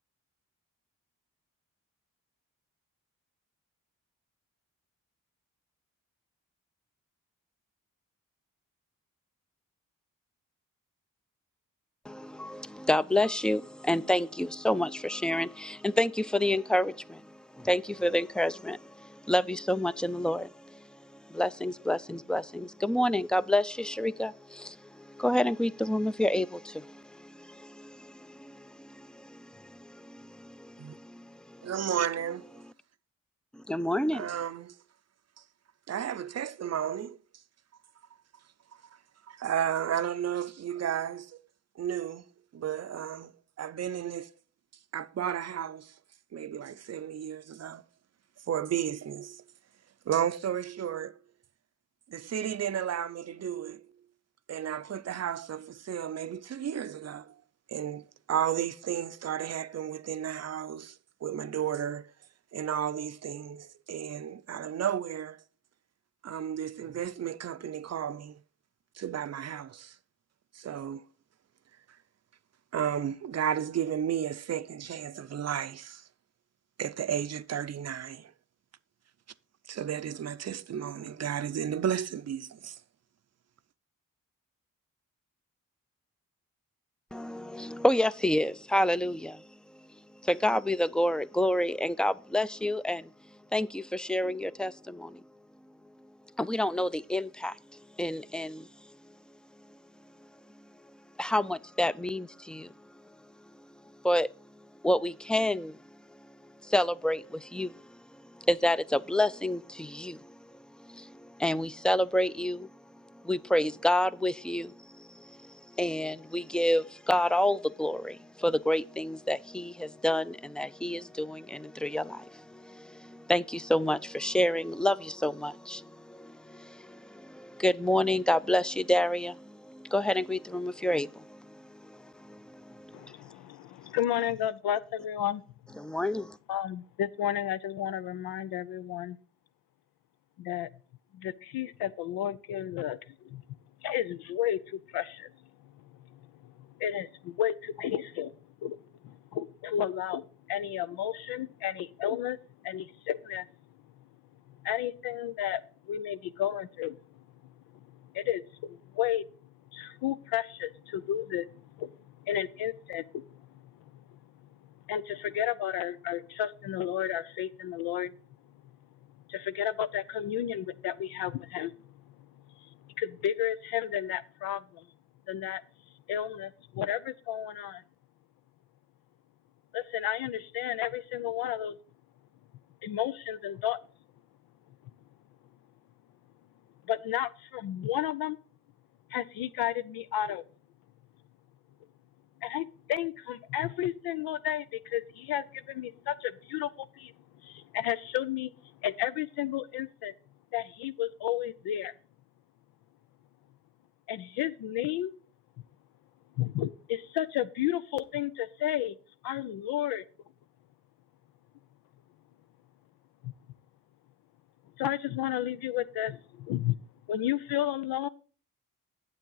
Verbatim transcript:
God bless you, and thank you so much for sharing. And thank you for the encouragement. Thank you for the encouragement. Love you so much in the Lord. Blessings, blessings, blessings. Good morning. God bless you, Sharika. Go ahead and greet the room if you're able to. Good morning. Good morning. Um, I have a testimony. Uh, I don't know if you guys knew, but um, I've been in this. I bought a house maybe like seventy years ago for a business. Long story short, the city didn't allow me to do it, and I put the house up for sale maybe two years ago. And all these things started happening within the house with my daughter and all these things. And out of nowhere, um, this investment company called me to buy my house. So um, God has given me a second chance of life at the age of thirty-nine. So that is my testimony. God is in the blessing business. Oh, yes, He is. Hallelujah. To God be the glory, glory, and God bless you, and thank you for sharing your testimony. And we don't know the impact in in how much that means to you, but what we can celebrate with you is that it's a blessing to you, and we celebrate you, we praise God with you, and we give God all the glory for the great things that He has done and that He is doing in and through your life. Thank you so much for sharing. Love you so much. Good morning. God bless you, Daria. Go ahead and greet the room if you're able. Good morning. God bless everyone. Good morning. Um, this morning, I just want to remind everyone that the peace that the Lord gives us is way too precious. It is way too peaceful to allow any emotion, any illness, any sickness, anything that we may be going through. It is way too precious to lose it in an instant and to forget about our, our trust in the Lord, our faith in the Lord, to forget about that communion with, that we have with Him. Because bigger is Him than that problem, than that illness, whatever's going on. Listen, I understand every single one of those emotions and thoughts, but not from one of them has He guided me out of. And I thank Him every single day because He has given me such a beautiful peace and has shown me in every single instant that He was always there. And His name is such a beautiful thing to say, our Lord. So I just want to leave you with this. When you feel alone,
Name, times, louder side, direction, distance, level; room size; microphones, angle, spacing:
voice 1, 12.1-17.2 17.5-20.8 21.3-31.7 33.7-34.3 87.1-89.5 90.2-93.1 93.5-95.2 96.4-97.6 98.0-98.7 101.2-102.7 104.0-104.3 104.8-105.8 106.6-107.8 108.5-110.4 110.9-112.7 113.2-133.0 135.8-136.4, left 1 dB, 5° left, 0.4 m, -29 dB
voice 2, 31.6-32.6 34.1-34.8 35.9-37.2 39.3-41.4 41.8-44.3 44.9-45.9 46.3-47.8 48.5-49.4 50.1-51.2 52.1-53.8 54.5-57.4 57.7-62.1 62.5-65.4 66.2-68.4 68.9-70.0 70.5-71.0 72.7-76.0 76.8-78.3 79.7-82.8, right 9 dB, 45° right, 0.5 m, -33 dB
voice 3, 132.9-135.4 136.5-139.2 140.4-140.7 141.1-143.4 143.8-145.3 146.1-148.4 148.6-148.8 149.0-150.2 150.5-152.4 152.6-153.5 154.6-157.0 158.1-159.2 159.7-161.9 162.2-163.4 164.9-168.1 169.3-171.7 172.6-174.8 175.3-175.6 176.1-177.8 179.7-181.8 182.8-183.8 186.9-188.4 189.1-190.4 192.4-197.1 197.4-200.1 200.5-201.9 204.1-205.1 206.4-208.9 209.2-210.0 213.2-213.3 214.8-216.8 217.1-218.1, left 11 dB, 85° left, 0.5 m, -32 dB
8.9 x 7.3 x 3.9 m
supercardioid pair, 45°, 35 cm